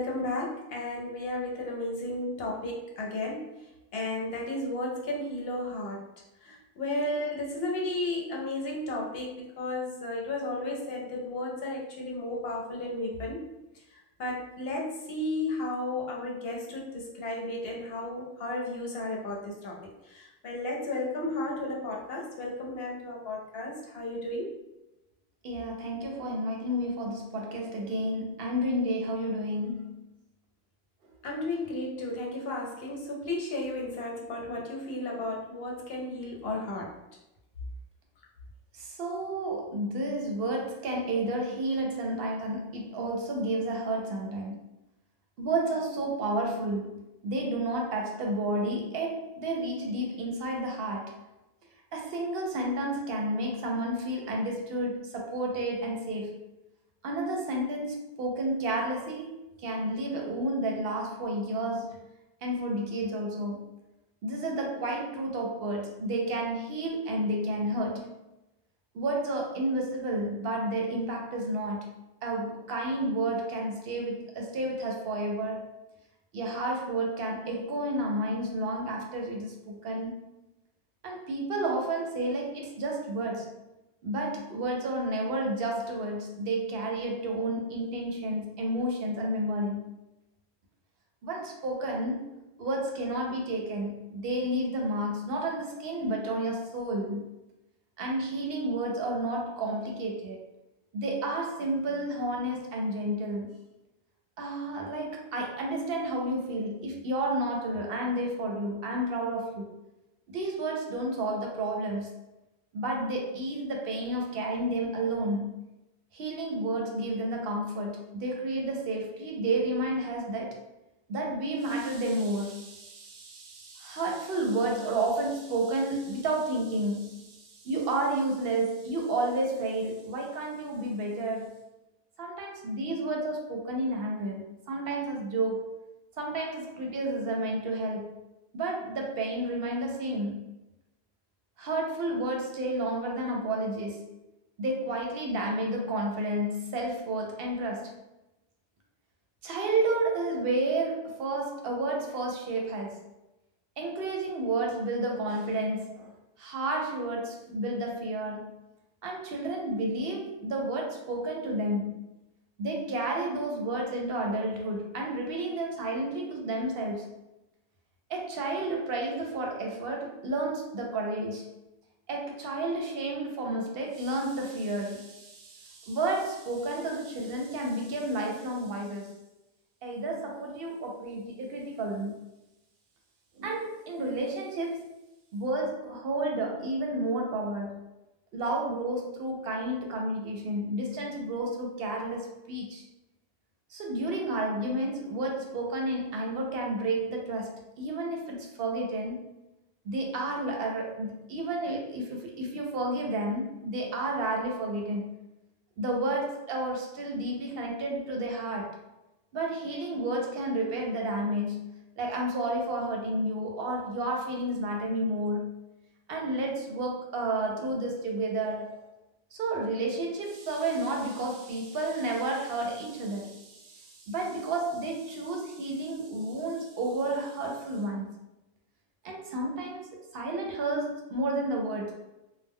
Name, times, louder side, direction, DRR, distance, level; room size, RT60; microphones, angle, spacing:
voice 1, 0.0-3.5 3.9-6.1 6.4-13.4 13.9-19.8 20.1-24.5 31.2-36.9, left 2 dB, 70° left, -2 dB, 0.8 m, -33 dB
voice 2, 25.4-30.0 31.0-31.1 38.7-44.7 45.4-47.0 47.2-51.2 51.9-56.5 57.0-62.0 62.4-63.8 64.2-68.1 68.9-75.7 76.3-80.2 81.0-83.6 84.0-89.9 91.2-92.2 92.6-97.3 98.0-100.4 100.9-103.5 104.4-109.7 110.3-112.1 112.7-115.6 116.1-120.6 121.1-131.6 132.2-135.8 136.2-138.2 138.5-140.5 141.6-144.1 144.6-148.0 149.4-153.1 153.8-156.1 156.4-158.6 159.0-162.0 162.6-167.2 168.1-171.6 172.1-179.1 179.8-182.2 183.3-184.9 185.3-187.9 188.3-192.9 193.7-199.2 199.8-205.2 205.8-208.8 209.3-215.6 216.1-218.8 219.3-228.1 229.0-231.9, right 1 dB, 70° right, 1 dB, 0.7 m, -31 dB
2.1 x 2.1 x 3.4 m, 0.97 s
omnidirectional pair, 1.0 m